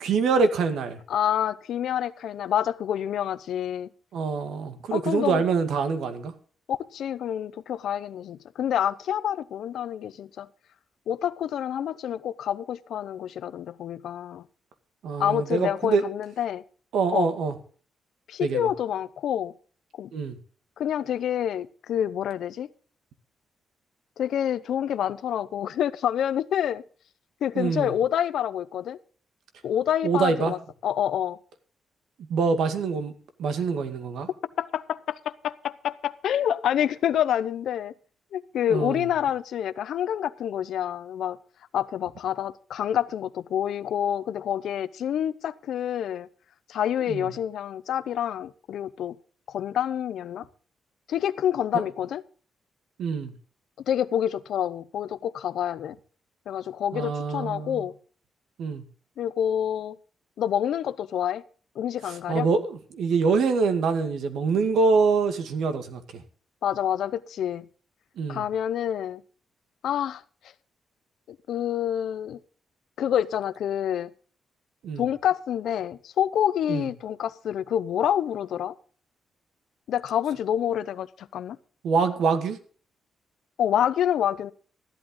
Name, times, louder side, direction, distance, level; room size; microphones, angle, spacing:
voice 1, 0.0-1.0 4.1-6.3 15.0-16.0 16.9-17.5 18.4-18.7 20.1-20.4 27.6-27.9 30.0-30.5 32.3-33.1 33.4-34.3 38.7-39.1 47.1-47.3 53.0-53.3 56.9-57.9 58.6-58.8 62.0-66.2 68.2-68.4 74.8-75.1 76.7-76.9 81.8-82.6, right 4 dB, 80° right, 2.0 m, -25 dB
voice 2, 1.1-3.9 4.9-5.5 6.7-10.5 11.1-14.4 15.2-16.6 17.1-17.3 18.3-19.5 20.0-20.1 20.8-22.7 24.2-26.8 27.4-29.0 29.6-31.4 34.6-37.9 38.3-41.4 41.7-46.3 46.7-49.2 49.5-50.4 51.1-52.2 53.9-56.0 56.5-57.9 59.2-60.0 60.4-61.4 61.8-62.5 66.6-67.7 68.3-69.2 69.8-70.2 71.3-72.4 73.0-74.1 75.0-78.7 79.9-81.6 83.6-84.5, left 10 dB, 75° left, 0.7 m, -27 dB
14.0 x 11.5 x 3.8 m
wide cardioid pair, 170°, 0 cm